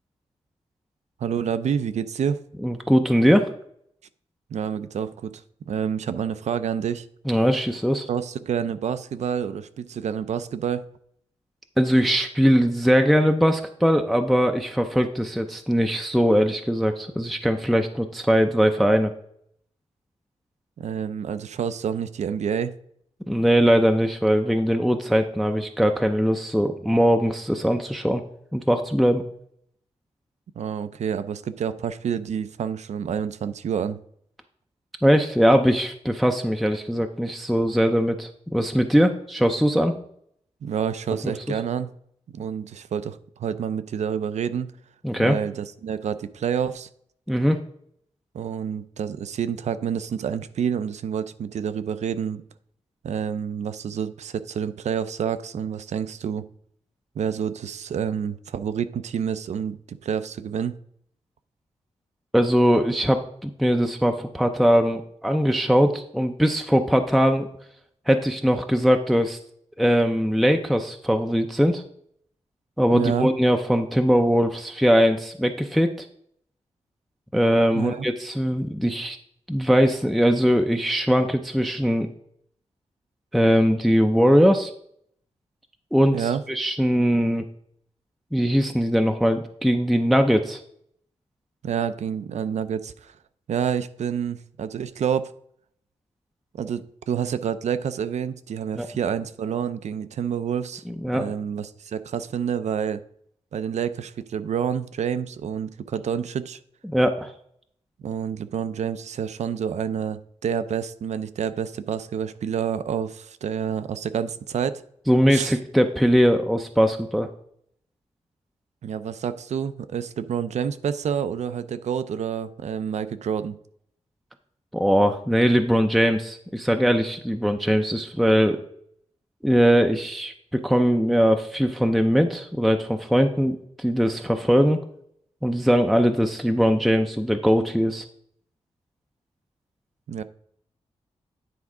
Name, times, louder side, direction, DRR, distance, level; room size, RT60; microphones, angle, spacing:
voice 1, 1.2-2.4 4.5-7.1 8.1-10.8 20.8-22.7 30.6-34.0 40.6-41.9 42.3-44.7 45.2-46.9 48.3-52.4 53.0-56.5 57.2-60.8 72.9-73.3 77.7-78.1 86.1-86.4 91.6-93.2 93.5-95.3 96.5-100.8 101.1-103.0 103.5-106.6 108.0-114.8 115.3-115.5 118.8-123.6 140.1-140.2, right 8 dB, 80° right, 12 dB, 0.4 m, -28 dB
voice 2, 2.6-3.5 7.3-8.1 11.8-19.1 23.3-28.2 28.5-29.2 35.0-39.9 41.2-41.3 45.0-45.4 47.3-47.6 62.3-67.5 68.1-69.4 69.8-71.8 72.8-76.1 77.3-79.2 79.5-82.1 83.3-84.7 85.9-87.5 88.3-90.6 98.8-98.9 100.9-101.2 106.8-107.3 115.1-117.3 124.7-128.6 129.4-134.8 135.4-138.0, equal, ahead, 5 dB, 0.4 m, -21 dB
9.4 x 3.5 x 4.8 m, 0.66 s
wide cardioid pair, 155°, 12 cm